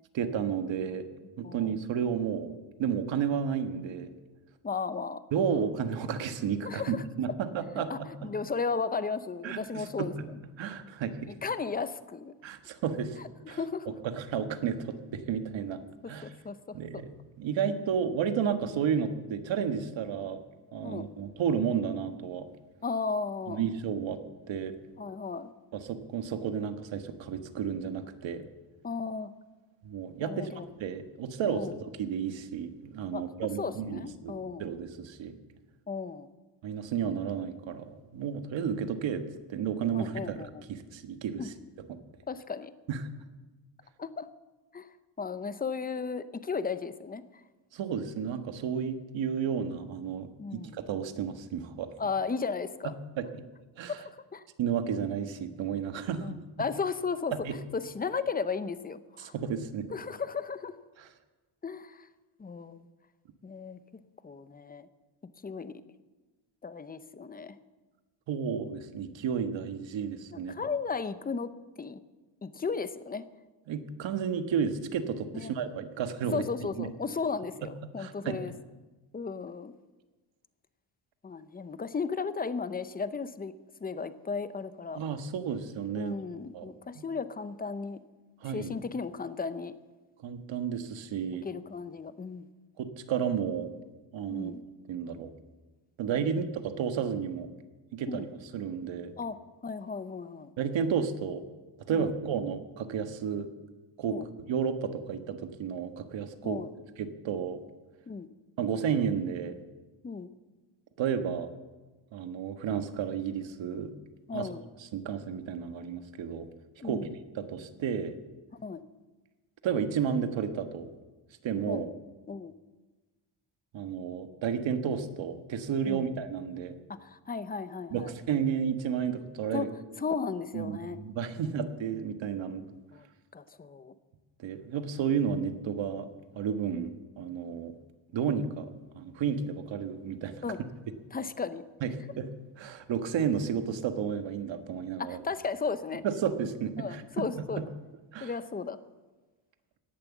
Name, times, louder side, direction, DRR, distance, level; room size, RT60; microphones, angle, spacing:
voice 1, 0.1-1.0 1.4-2.5 2.8-4.1 5.3-8.3 9.4-10.2 10.6-11.3 12.4-13.2 13.5-13.6 13.9-15.8 16.1-16.3 16.7-20.4 20.7-22.5 23.5-24.2 24.5-24.8 25.7-28.4 29.8-31.7 32.0-35.4 36.6-40.4 40.7-41.4 42.9-43.0 47.7-51.9 53.2-53.3 53.8-54.0 54.6-56.4 57.4-57.6 59.2-59.9 68.3-70.5 73.7-76.4 76.8-76.9 78.0-78.4 84.9-86.1 86.5-86.7 88.4-88.7 90.2-91.5 92.8-93.7 94.1-94.5 94.9-95.3 96.0-97.5 97.9-98.2 98.5-99.1 100.6-101.4 101.8-103.5 104.0-104.2 104.5-106.6 107.0-107.6 108.6-109.6 111.0-111.5 112.1-113.9 114.3-114.5 114.9-116.5 116.8-117.0 117.3-118.1 119.6-120.9 121.4-121.9 123.7-126.8 127.9-129.7 130.5-132.7 134.4-136.1 136.3-136.9 137.2-137.7 138.1-140.4 141.8-142.3 142.6-145.2 146.0-147.6 148.1-148.3, right 7 dB, 75° right, 8 dB, 1.5 m, -32 dB
voice 2, 4.6-5.2 6.6-7.0 7.8-10.4 11.3-12.3 13.2-13.9 16.2-16.6 16.9-17.0 20.8-21.1 22.8-23.6 25.0-25.5 28.8-29.3 30.2-30.7 31.5-31.8 33.1-33.2 33.6-34.7 35.9-36.3 39.9-40.6 41.4-41.5 42.3-42.7 44.0-44.3 44.7-44.9 45.2-47.2 50.4-50.8 52.0-52.9 53.9-54.4 56.2-56.3 56.6-57.3 57.7-59.3 59.9-60.8 61.6-62.1 62.4-62.9 63.4-63.8 64.2-64.9 65.4-65.8 66.6-67.6 70.3-71.5 71.8-72.0 72.4-73.2 75.3-75.5 76.3-78.5 79.1-79.7 81.2-83.5 83.8-85.0 85.9-88.0 88.5-89.7 91.4-92.5 94.3-94.6 96.2-96.4 98.1-98.3 99.2-99.4 99.6-100.5 101.9-102.1 104.0-104.3 106.4-106.7 108.1-108.3 110.0-110.3 114.3-114.6 116.8-117.1 118.6-118.8 121.7-121.8 122.3-122.5 125.8-126.1 126.9-128.1 129.5-129.7 130.0-131.0 131.4-131.6 132.9-133.1 133.3-133.9 136.7-136.9 140.4-140.6 141.1-141.6 145.0-146.0 146.8-147.6 148.2-148.8, left 5 dB, 20° left, 13 dB, 0.7 m, -35 dB
17.0 x 11.0 x 7.3 m, 1.2 s
cardioid pair, 145°, 45 cm